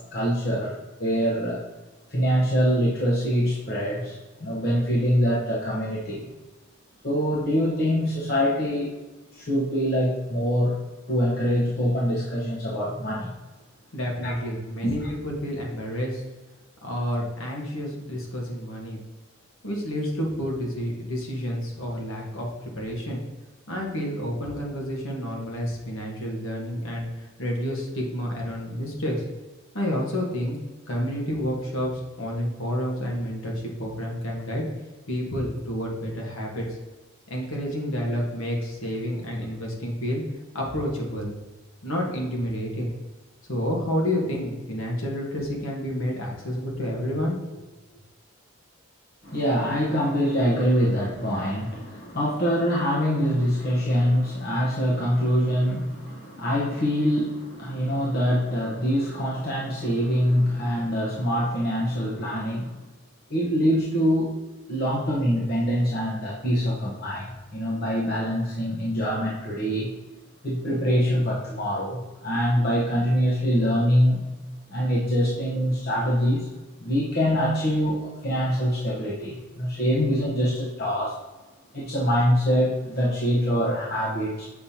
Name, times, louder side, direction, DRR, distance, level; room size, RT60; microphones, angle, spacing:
voice 1, 0.1-0.7 1.0-1.6 2.1-6.3 7.0-8.9 9.3-10.8 11.1-13.3 14.2-14.3 14.8-15.0 49.2-62.8 63.3-64.4 64.7-69.9 70.4-74.3 74.7-76.5 76.8-81.1 81.7-84.5, equal, 45° left, -5 dB, 1.0 m, -24 dB
voice 2, 13.9-16.2 16.8-19.0 19.6-23.2 23.7-29.2 29.7-30.6 30.9-34.6 35.1-36.7 37.3-40.2 40.5-41.3 41.8-42.9 43.5-47.6, equal, 70° left, -1 dB, 1.4 m, -29 dB
6.7 x 5.3 x 2.9 m, 1.2 s
head